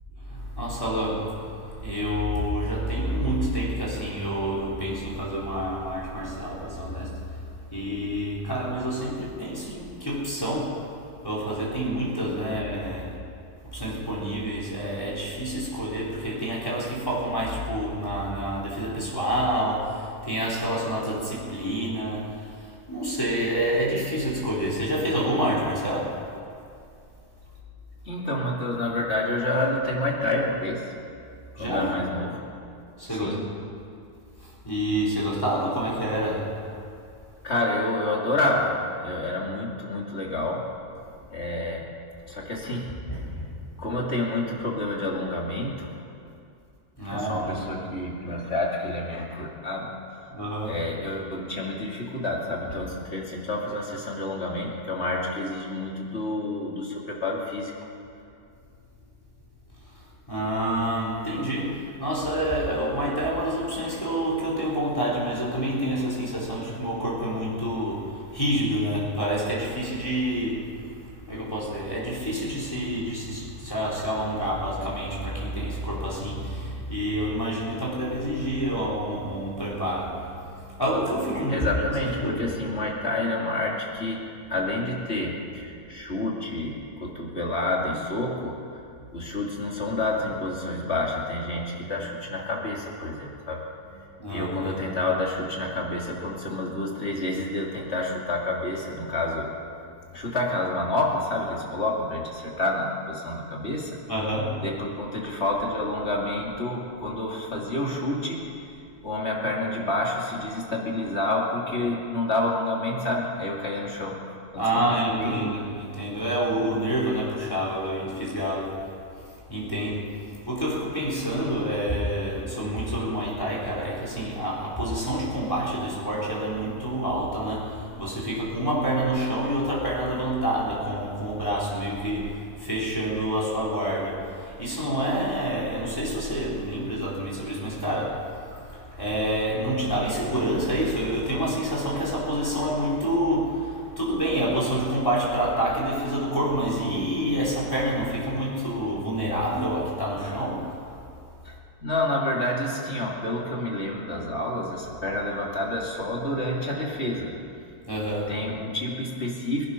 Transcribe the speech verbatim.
Nossa, Alan, eu já tenho muito tempo que assim eu, eu penso em fazer uma, uma arte marcial, pra ser honesto. E, cara, mas eu sempre penso em que opção eu vou fazer. Tem muitas, né, opções disponíveis. É, é difícil escolher, porque tem aquelas que focam mais tipo, na, na defesa pessoal, tem as relacionadas à disciplina. Não sei, é, é difícil escolher. Você já fez alguma arte marcial? Então, Matheus, na verdade eu já lutei Muay Thai uma vez, quando era mais Já? novo. Você gosta? Sim. E você gostava? Como é que era? Cara, eu, eu adorava. Eu, era muito, muito legal. É, Só que assim, como eu tenho muito problema de alongamento, eu sou uma Ah, pessoa que meu ciático ele é meio encurtado, aham. é, eu, eu tinha muita dificuldade, sabe? Então eu sempre sempre precisava fazer uma sessão de alongamento, porque é uma arte que exige muito do, do seu preparo físico. Ah, entendi. Nossa, é, é, o Muay Thai é uma das opções que eu, que eu tenho vontade, mas eu também tenho essa sensação de que o meu corpo é muito rígido, né? Parece que é difícil de. Como é que eu posso dizer? É difícil de se, de se, se, a- se alongar, basicamente, para quem tem esse corpo assim. E eu imagino então que deve exigir um, um preparo. Algo que eu fico. Exatamente, porque assim, Muay Thai é uma arte que, além de ter chute, cotovelada e soco, os chutes não são dados em posições baixas. Tem gente que dá chute na cabeça, por exemplo, sabe? E eu, quando eu Ah, tentava dar chute na cabeça, aconteceu umas duas, três vezes de eu tentar chutar a cabeça, no caso, chutar aquelas manoplas, sabe, que eles colocam pra gente acertar na posição da cabeça. aham. Daí, por conta de falta de alongamento, quando eu fazia o chute, ou a minha perna de baixo se desestabilizava porque não dava alongamento, sabe? Aí eu caía no chão. Aconteceu muito Ah, comigo. entendo, entendo. É o nervo, né, puxava, é fisgado. Entendo. O que eu fico pensando é, sobre, muito sobre o Muay Thai, cara, é que assim, a, a posição de combate do esporte ela é muito alta, né? Você fica com uma perna no chão e outra perna levantada, com, com o braço meio que fechando a sua guarda. Isso não é. Eu não sei se você lembra exatamente sobre isso, mas cara, é, não te dava insegurança isso? Eu, eu tenho uma sensação que essa posição é muito. Tudo bem, é a posição de combate para ataque e defesa do corpo, mas e essa perna não fica muito vulnerável a que tá no chão? Não, na verdade, assim, ó, pelo que eu me lembro das aulas, essa perna levantada é só durante a defesa. Aham. Tem um tipo específico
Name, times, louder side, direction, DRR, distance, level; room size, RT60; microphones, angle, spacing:
voice 1, 0.2-7.4 7.7-10.8 11.2-13.2 13.6-26.2 31.6-31.9 33.0-33.4 34.4-36.6 43.1-43.6 47.0-47.7 50.3-50.8 59.8-59.9 60.3-81.7 82.0-82.4 93.9-94.8 104.1-104.6 114.5-118.8 119.2-150.9 157.9-158.4, equal, 15° left, -7 dB, 4.0 m, -28 dB
voice 2, 28.1-30.8 31.6-32.4 33.2-33.5 37.4-40.7 41.3-41.9 42.3-42.9 43.8-45.9 47.1-49.9 50.7-57.7 81.5-88.5 89.1-93.6 94.3-99.5 100.1-104.0 104.6-108.5 109.0-114.9 115.1-115.5 151.4-151.5 151.8-157.4 158.3-159.7, left 2 dB, 45° left, -2 dB, 2.7 m, -29 dB
23.0 x 10.5 x 5.7 m, 2.4 s
omnidirectional pair, 1.7 m